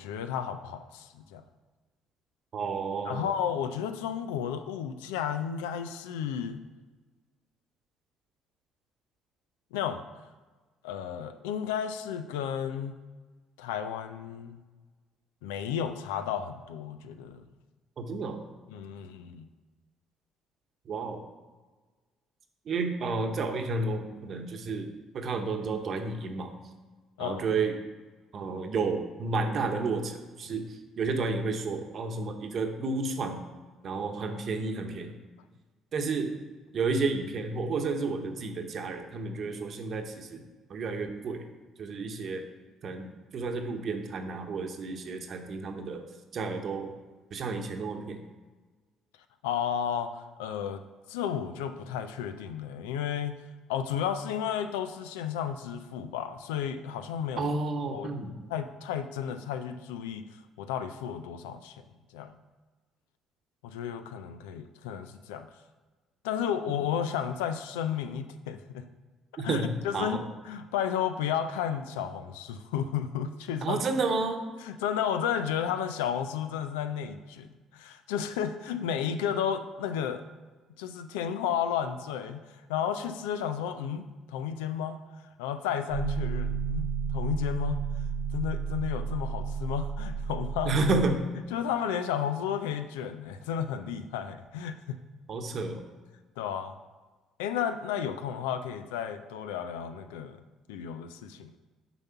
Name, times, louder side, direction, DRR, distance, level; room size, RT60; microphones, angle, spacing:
voice 1, 0.0-1.4 3.1-6.6 9.7-10.0 10.8-13.0 13.6-14.6 15.4-17.4 18.7-19.5 27.2-27.4 49.4-53.4 53.7-57.5 57.9-58.1 58.5-60.2 60.6-61.8 62.1-62.3 63.6-65.5 66.2-68.8 69.4-73.8 74.6-80.2 80.8-82.4 82.7-87.8 88.3-90.8 91.5-95.0 96.4-96.7 97.4-100.4 100.7-101.5, left 8 dB, 90° left, 10 dB, 0.4 m, -33 dB
voice 2, 2.5-3.3 18.0-18.4 20.9-21.2 22.7-24.9 25.1-26.5 27.2-27.7 28.3-30.6 31.0-33.4 33.8-35.2 35.9-36.3 36.7-40.4 40.7-41.5 41.8-42.4 42.8-46.0 46.3-46.9 47.3-48.2 57.4-58.3 69.4-70.2 73.6-74.5 90.6-91.2 95.3-95.8, right 3 dB, 55° right, 5 dB, 0.9 m, -31 dB
sound 1, 85.9-91.1, right 6 dB, 85° right, 1.1 m, -32 dB
7.0 x 4.1 x 5.6 m, 1.3 s
supercardioid pair, 65°, 0 cm